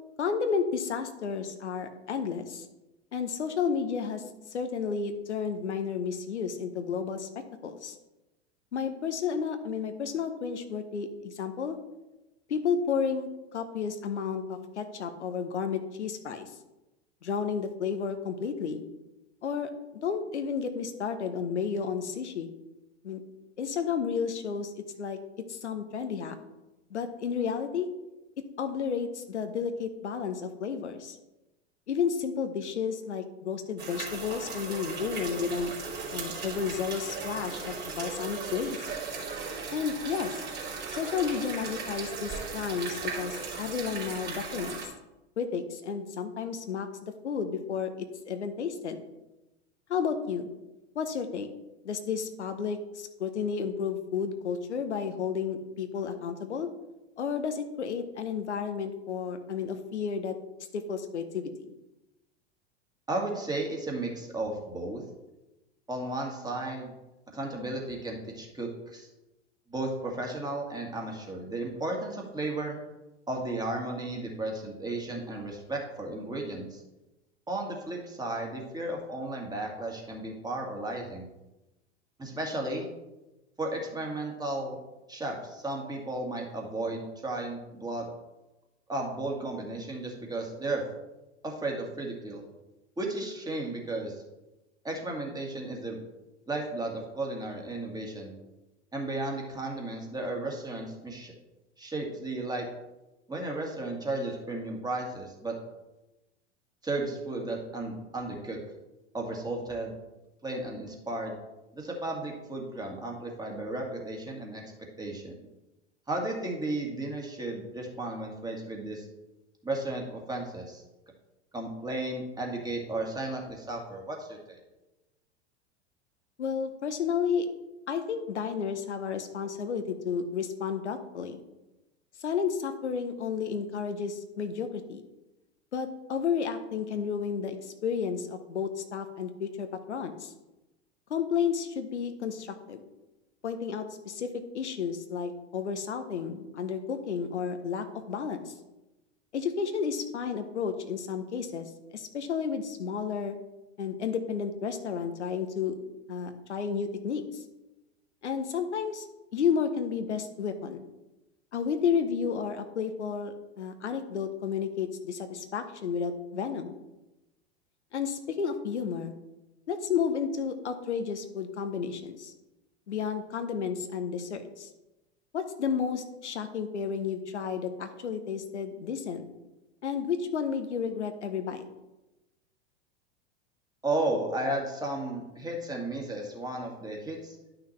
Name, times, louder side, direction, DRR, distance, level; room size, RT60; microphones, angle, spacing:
voice 1, 0.2-2.7 3.1-7.3 7.6-8.0 8.7-11.8 12.5-13.3 13.5-16.5 17.2-18.8 19.4-19.7 20.0-22.5 23.0-23.2 23.6-24.7 25.0-25.2 25.5-26.4 26.9-27.9 28.6-31.2 31.9-35.7 36.1-38.8 39.7-40.4 40.9-44.8 45.4-49.0 49.9-50.5 50.9-51.5 51.8-56.7 57.2-60.4 60.7-61.5 126.4-127.5 127.9-131.4 132.2-135.0 135.7-140.3 141.1-142.8 143.4-148.5 149.3-153.4 153.8-155.8 156.1-157.4 158.2-159.1 159.3-160.8 161.5-166.7 167.9-169.1 169.7-172.3 172.9-174.7 175.3-179.3 179.8-181.6, left 6 dB, 85° left, 8 dB, 0.8 m, -32 dB
sound 1, 33.8-44.9, right 5 dB, 30° right, 2.8 m, -37 dB
voice 2, 63.1-65.0 65.9-66.9 67.3-69.1 69.7-72.8 73.3-76.8 77.5-81.3 82.2-82.8 83.6-84.8 85.1-88.1 88.9-90.8 91.4-92.4 93.0-94.1 94.8-96.0 96.5-98.3 98.9-101.3 101.8-102.7 103.3-105.5 106.8-108.6 109.1-109.9 110.4-111.4 111.7-114.6 115.0-115.3 116.1-119.1 119.6-120.8 121.5-124.6 183.8-187.4, right 2 dB, 10° right, 0 dB, 1.9 m, -34 dB
10.5 x 5.9 x 3.2 m, 1.0 s
hypercardioid pair, 95°, 34 cm